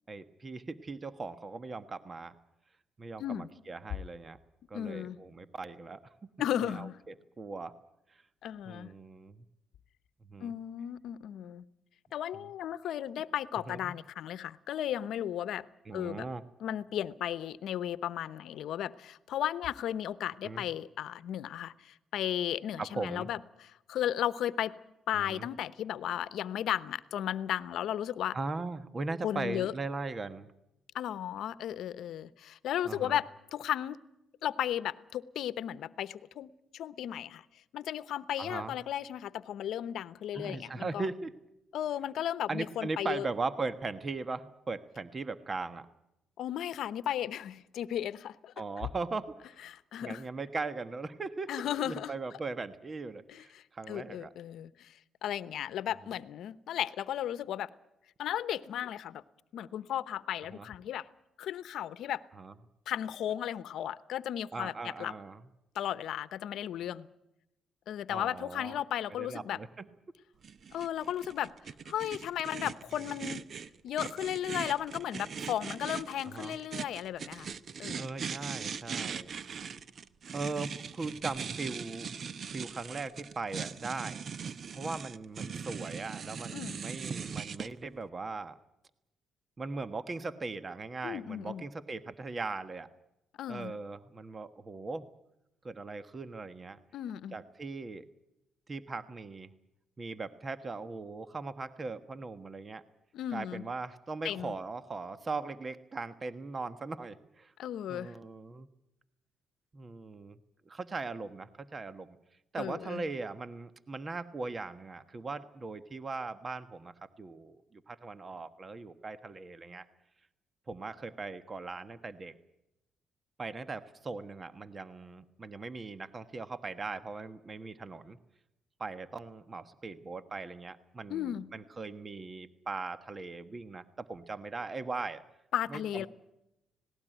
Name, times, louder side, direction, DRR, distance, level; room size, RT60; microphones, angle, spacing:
voice 1, 0.1-2.3 3.0-4.4 4.7-6.3 6.6-7.7 8.1-8.2 8.7-9.4 10.3-10.5 13.7-13.9 15.9-16.4 20.4-20.6 22.8-23.3 25.1-25.5 28.3-30.5 32.8-33.2 38.4-38.7 40.3-41.3 42.5-45.8 48.6-49.3 50.0-54.3 60.5-60.6 62.4-62.5 64.5-65.4 68.1-68.8 69.2-69.9 76.3-76.6 77.9-79.3 80.3-82.1 82.5-84.2 84.7-88.6 89.6-92.9 93.5-95.1 95.6-96.8 97.3-98.1 98.7-99.5 100.0-102.8 103.3-107.5 107.9-108.7 109.7-110.4 110.7-112.1 112.5-119.9 120.7-122.3 123.4-128.2 128.8-135.2 135.7-136.1, right 3 dB, 35° right, 12 dB, 1.3 m, -39 dB
voice 2, 4.7-5.2 6.4-7.0 8.4-8.9 10.4-11.6 12.1-15.7 15.9-16.3 16.6-24.8 25.1-28.4 29.2-29.7 30.9-33.3 33.5-34.0 34.4-37.4 37.7-41.1 41.7-43.3 46.4-48.5 49.6-50.2 51.5-52.1 53.3-57.7 58.2-59.2 59.5-61.1 61.4-62.2 62.9-65.1 65.7-67.1 67.9-69.6 70.7-71.5 71.9-73.4 73.8-77.5 77.8-78.1 86.5-86.8 91.0-91.6 93.4-93.8 96.9-97.4 103.1-103.7 104.2-104.6 107.6-108.1 112.6-113.1 131.1-131.5 135.5-136.1, left 11 dB, 75° left, 16 dB, 0.9 m, -35 dB
sound 1, 70.4-87.7, right 6 dB, 55° right, 0.9 m, -40 dB
19.0 x 18.0 x 9.1 m, 0.88 s
cardioid pair, 75°, 0 cm